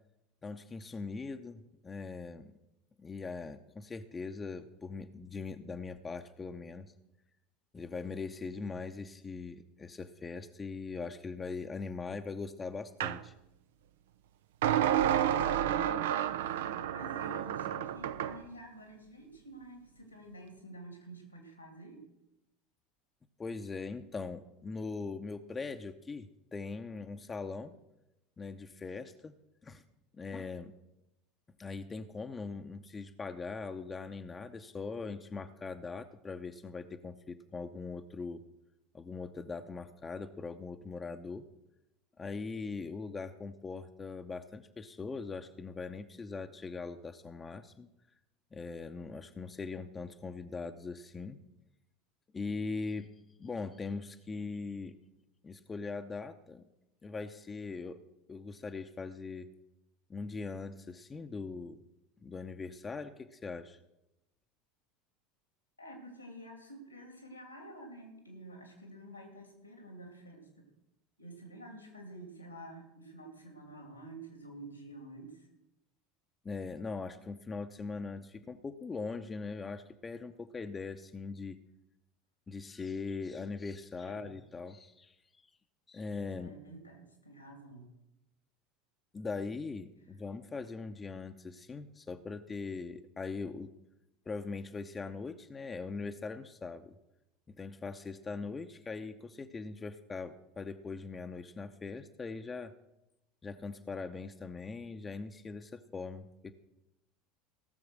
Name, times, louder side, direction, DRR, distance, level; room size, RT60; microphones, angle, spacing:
voice 1, 0.4-2.5 3.0-6.9 7.7-13.3 23.4-27.7 28.4-29.4 29.6-29.8 30.1-30.7 31.6-38.4 38.9-41.5 42.2-47.9 48.5-51.4 52.3-53.1 53.4-55.0 55.4-56.6 57.0-58.0 58.3-59.5 60.1-61.8 62.2-63.8 76.4-81.6 82.5-85.1 85.9-86.5 89.1-93.7 94.3-97.0 97.5-102.7 103.4-106.5, left 4 dB, 20° left, 7 dB, 0.8 m, -41 dB
sound 1, 13.0-13.2 14.6-18.4, right 10 dB, 65° right, 0.5 m, -30 dB
voice 2, 16.9-22.0 65.8-70.6 71.2-75.5 84.1-84.3 86.4-87.9, right 1 dB, 90° left, 4 dB, 2.8 m, -49 dB
17.0 x 7.0 x 6.4 m, 0.90 s
figure-of-eight pair, 75°, 0 cm